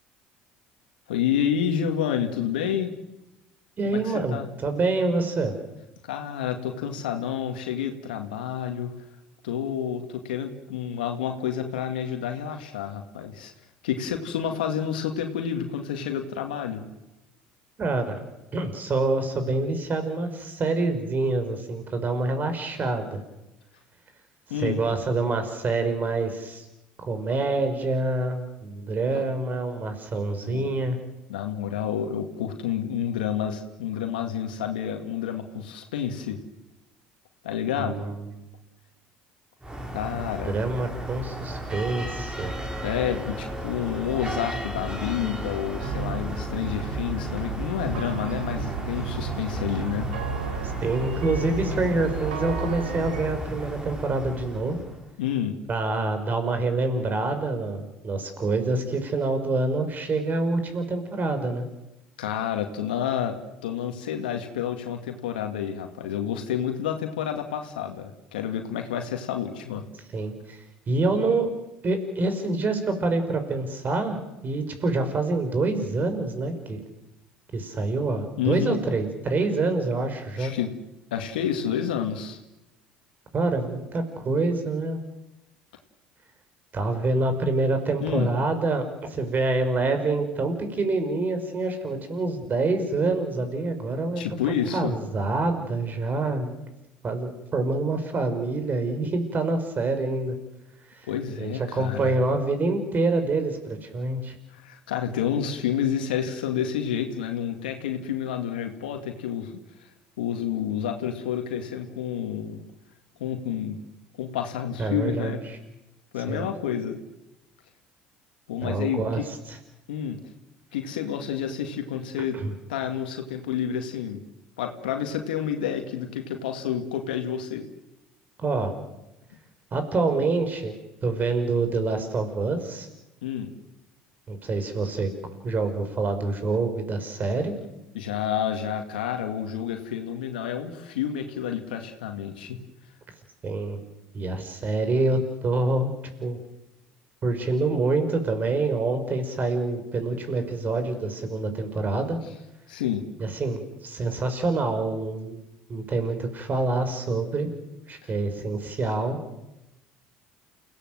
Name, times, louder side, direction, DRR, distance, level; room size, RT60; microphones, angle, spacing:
voice 1, 1.1-2.9 4.0-4.5 6.0-8.9 9.4-13.5 13.8-16.9 24.5-24.8 29.1-29.2 30.4-30.7 31.3-36.4 37.4-38.1 39.9-40.5 42.8-50.1 55.2-55.5 62.2-69.8 78.4-78.8 80.4-80.7 81.1-82.4 88.0-88.3 94.2-94.9 101.1-102.1 104.5-109.5 110.2-112.6 113.2-113.8 114.2-115.4 116.1-117.0 118.5-119.2 119.9-120.2 120.7-122.4 122.7-124.2 124.6-127.6 133.2-133.5 137.9-142.6 152.7-153.0, left 9 dB, 85° left, 5 dB, 2.2 m, -29 dB
voice 2, 3.8-5.5 17.8-18.2 18.5-23.2 24.5-26.7 27.0-31.0 37.8-38.3 40.4-42.5 50.8-54.8 55.7-61.7 70.1-70.6 70.9-71.5 71.8-76.8 77.5-80.5 83.3-85.0 86.7-94.3 94.7-96.5 97.0-100.4 101.4-104.4 114.8-115.6 116.3-116.5 118.6-119.6 122.3-122.5 128.4-128.7 129.7-130.7 131.0-132.9 134.3-135.1 135.4-137.5 143.4-143.8 144.1-145.9 146.2-146.4 147.2-152.2 153.2-155.4 155.7-157.5 157.9-159.2, right 3 dB, 40° right, 8 dB, 5.6 m, -26 dB
sound 1, 39.6-55.1, right 1 dB, 20° right, 5.1 m, -34 dB
sound 2, 45.8-53.2, right 6 dB, 90° right, 3.5 m, -33 dB
29.0 x 17.0 x 7.8 m, 0.93 s
hypercardioid pair, 70°, 5 cm